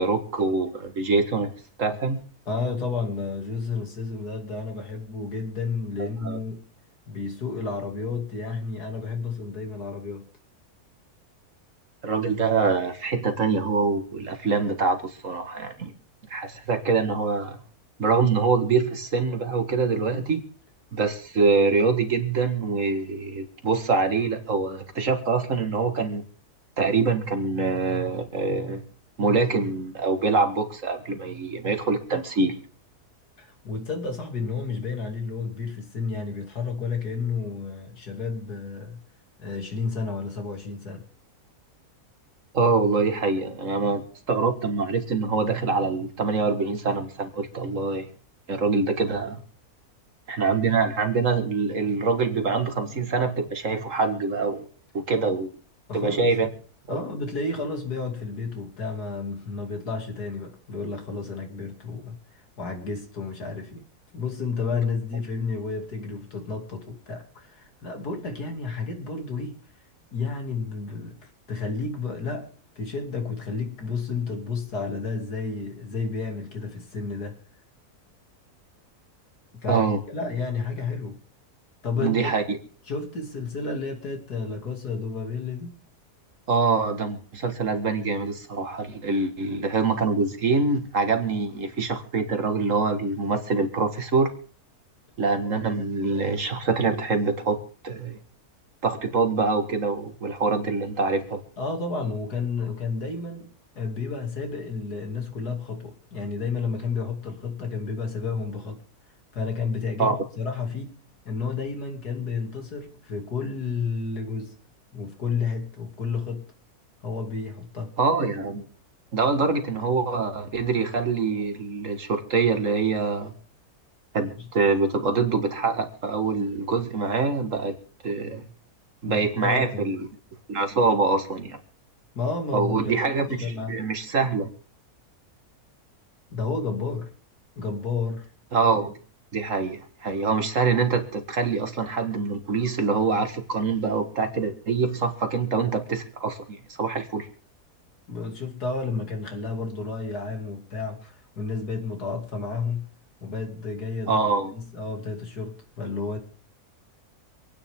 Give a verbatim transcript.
روك وجيسون ستاثام. اه طبعا، ده جيسون ستاثام ده, ده انا بحبه جدا لانه بيسوق العربيات. يعني انا بحب اصلا دايما العربيات. الراجل ده في حتة تانية، هو والأفلام بتاعته الصراحة يعني حسسك كده إن هو برغم إن هو كبير في السن بقى وكده دلوقتي، بس رياضي جدا. وتبص عليه، لأ هو اكتشفت أصلا إن هو كان تقريبا كان آه، آه، ملاكم أو بيلعب بوكس قبل ما ي- ما يدخل التمثيل. وتصدق صاحبي ان هو مش باين عليه اللي هو كبير في السن، يعني بيتحرك ولا كأنه شباب آه، عشرين سنة ولا سبعة وعشرين سنة. اه والله دي حقيقة. أنا ما استغربت لما عرفت إن هو داخل على ال ثمانية وأربعين سنة مثلا، قلت الله إيه الراجل ده كده. احنا عندنا عندنا ال- الراجل بيبقى عنده خمسين سنة بتبقى شايفه حاج بقى و- وكده، اه وتبقى شايف خلاص. انت. اه بتلاقيه خلاص بيقعد في البيت وبتاع، ما ما بيطلعش تاني بقى، بيقول لك خلاص انا كبرت و... وعجزت ومش عارف ايه. بص انت بقى الناس دي فاهمني، وهي بتجري وبتتنطط وبتاع. لا بقول لك يعني حاجات برضو ايه، يعني ب... ب... تخليك بقى لا تشدك وتخليك بص انت تبص على ده ازاي ازاي بيعمل كده في السن ده. فحاجة اه لا يعني حاجة حلوة. طب انت دي حقيقة. شفت السلسلة اللي هي بتاعت لا كاسا دو بابيل دي؟ اه ده مسلسل اسباني جامد الصراحة. ال- ال- اللي هما كانوا جزئين، عجبني في شخصية الراجل اللي هو الممثل البروفيسور، لأن أنا من الشخصيات اللي بتحب تحط تخطيطات بقى وكده، والحوارات اللي أنت عارفها. اه طبعا، وكان وكان دايما بيبقى سابق ال- الناس كلها بخطوة. يعني دايما لما كان بيحط الخطة كان بيبقى سابقهم بخطوة. فانا كان بتعجبني اه بصراحة فيه ان هو دايما كان بينتصر في كل جزء وفي كل حتة وفي كل خطة هو بيحطها. اه يعني ده لدرجة إن هو قدر يخلي الشرطية اللي هي كانت بتبقى ضده بتحقق في أول جزء معاه، بقت بقت معاه في اه ال- في العصابة أصلا يعني. ما هو ما هو ودي حاجة العصابة مش معاه. مش سهلة. ده هو جبار جبار. اه دي حقيقة حقيقة. هو مش سهل إن أنت تخلي أصلا حد من البوليس اللي هو عارف القانون بقى وبتاع كده يجي في صفك أنت وأنت بتسرق أصلا، يعني صباح الفل. شفت اه لما كان خلاها برضه رأي عام وبتاع، والناس بقت متعاطفة معاهم وبقت جاية ضد اه الناس اه بتاعت الشرطة، فاللي هو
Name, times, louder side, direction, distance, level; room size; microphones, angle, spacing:
voice 1, 0.0-1.5 1.8-2.2 6.2-6.4 12.0-15.9 16.3-17.6 18.0-20.4 20.9-26.2 26.8-28.8 29.2-32.5 42.5-48.1 48.5-49.4 50.3-54.7 55.1-55.5 55.9-56.5 56.9-57.0 79.7-80.0 82.0-82.6 86.5-94.3 95.2-97.6 97.8-98.2 98.8-101.4 110.0-110.2 118.0-118.7 119.1-123.3 124.1-127.8 128.0-128.4 129.0-130.0 130.5-131.6 132.5-134.5 138.5-138.9 139.3-147.3 154.1-154.5, right 4 dB, 55° right, 2.0 m, -24 dB
voice 2, 2.5-6.7 7.1-10.3 33.4-39.0 39.4-41.0 55.9-56.3 56.9-62.2 62.6-63.9 64.1-69.6 70.1-77.4 79.5-81.2 81.8-82.3 82.9-85.8 101.6-108.8 109.3-111.0 111.2-114.5 114.9-116.5 117.0-117.9 124.4-124.5 129.0-129.9 132.1-133.8 136.3-137.1 137.6-138.3 148.1-152.9 153.2-154.2 154.5-156.2, left 4 dB, 80° left, 3.2 m, -31 dB
26.5 x 9.7 x 3.7 m
omnidirectional pair, 1.6 m